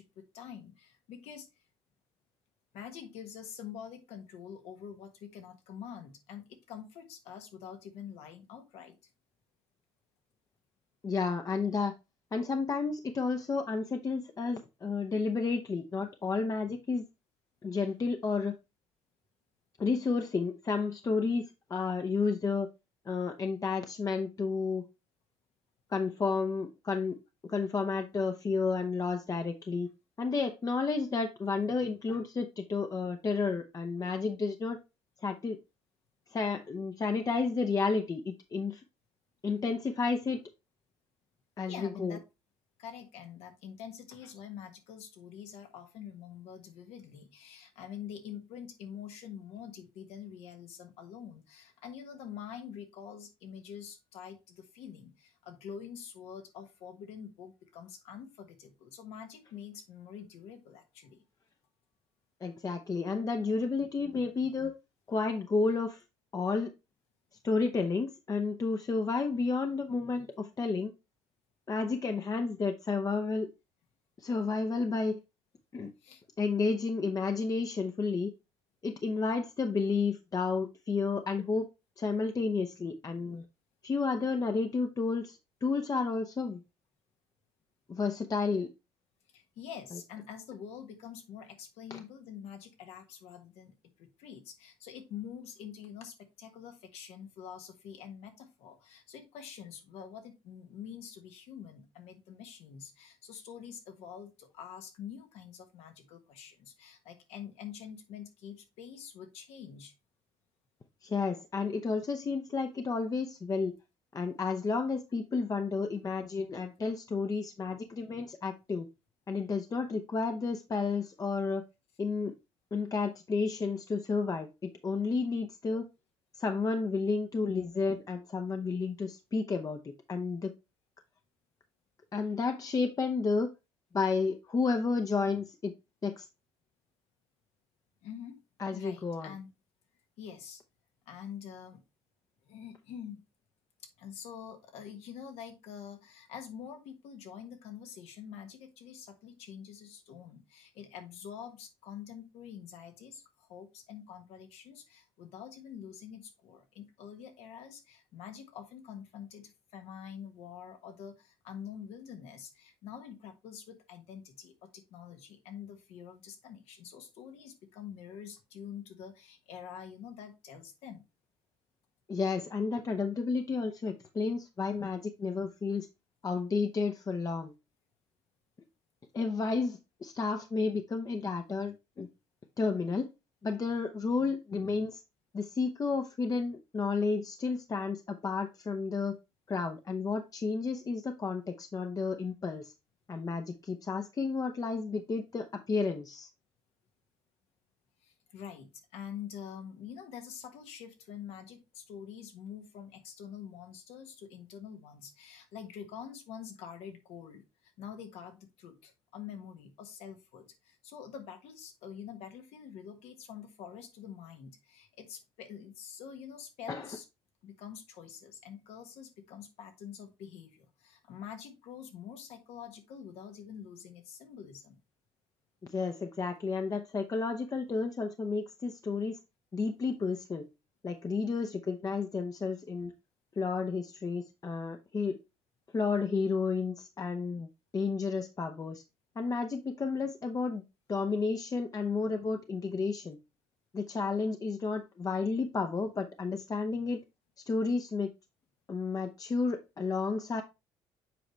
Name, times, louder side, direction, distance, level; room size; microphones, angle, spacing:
voice 1, 0.0-1.6 2.7-9.0 41.7-42.2 42.8-61.2 76.0-76.2 89.3-109.9 138.0-138.4 138.7-139.5 140.2-140.6 141.1-141.8 142.4-143.2 144.0-171.0 198.0-217.0 217.4-224.8, left 8 dB, 80° left, 1.5 m, -46 dB
voice 2, 11.0-11.9 12.3-17.0 17.6-18.6 19.8-22.7 23.1-24.8 25.9-27.2 27.4-29.9 30.2-34.8 35.2-35.6 36.3-38.8 39.4-40.4 41.6-42.2 62.4-64.7 65.1-66.0 66.3-66.7 67.4-70.9 71.7-73.5 74.2-75.2 75.7-75.9 76.4-78.3 78.8-81.7 82.0-83.4 83.8-86.6 87.9-88.7 91.9-92.0 111.0-113.7 114.1-118.9 119.3-121.6 122.0-122.3 122.7-125.9 126.4-130.5 132.1-133.5 133.9-135.7 136.0-136.3 138.6-139.3 172.1-175.9 176.2-177.5 179.1-182.1 182.6-183.1 183.4-185.0 185.3-189.2 189.5-192.7 193.1-196.3 216.7-216.9 225.7-229.2 229.5-230.4 230.8-232.9 233.4-235.2 235.7-238.8 239.2-240.6 240.9-243.2 243.7-247.0 247.5-248.1 248.7-250.4, left 4 dB, 35° left, 0.8 m, -31 dB
7.7 x 4.9 x 3.2 m
supercardioid pair, 80°, 11 cm